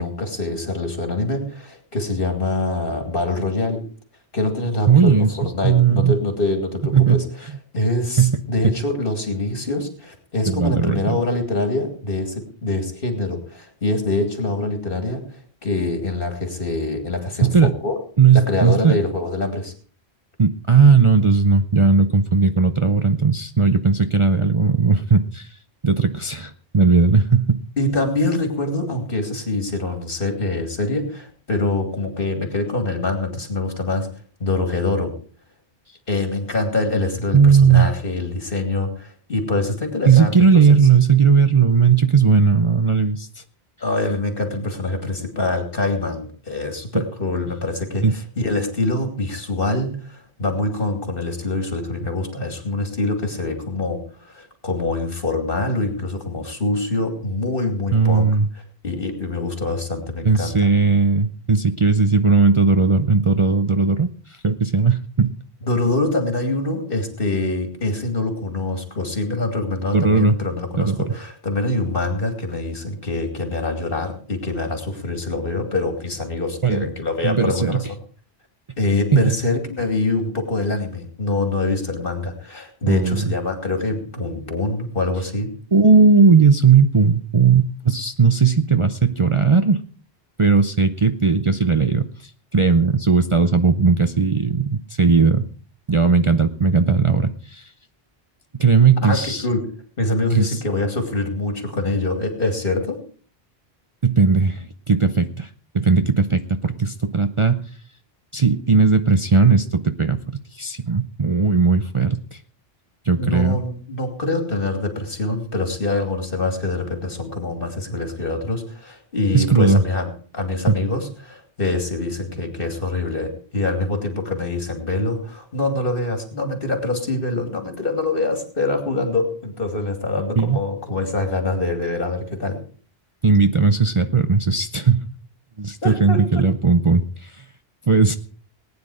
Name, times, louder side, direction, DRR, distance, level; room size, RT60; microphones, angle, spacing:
voice 1, 0.0-3.8 4.3-7.2 7.7-15.2 15.6-18.0 18.3-19.7 27.8-34.1 34.4-35.1 36.1-40.5 43.8-58.3 58.8-60.7 65.6-77.8 78.8-85.5 99.0-99.7 100.0-103.0 113.2-132.6 135.8-136.4, left 2 dB, 60° left, 4 dB, 2.9 m, -24 dB
voice 2, 4.9-5.3 5.6-6.2 6.9-7.2 8.2-8.4 10.5-11.2 17.4-17.7 18.2-19.0 20.4-25.5 25.8-27.6 37.3-37.9 40.0-43.3 46.9-47.0 48.0-48.1 57.9-58.5 60.2-64.1 64.4-65.4 69.9-70.4 70.8-71.0 76.6-76.9 77.2-77.8 79.1-79.3 82.9-83.3 85.7-89.8 90.4-92.1 92.5-95.4 95.9-97.7 98.6-99.5 100.3-100.6 104.0-105.5 105.7-107.6 108.3-112.4 113.1-113.6 119.3-119.8 120.7-120.8 130.4-130.6 133.2-135.1 135.6-137.4 137.9-138.2, right 5 dB, 35° right, 9 dB, 0.6 m, -17 dB
19.0 x 9.7 x 4.9 m, 0.43 s
omnidirectional pair, 1.1 m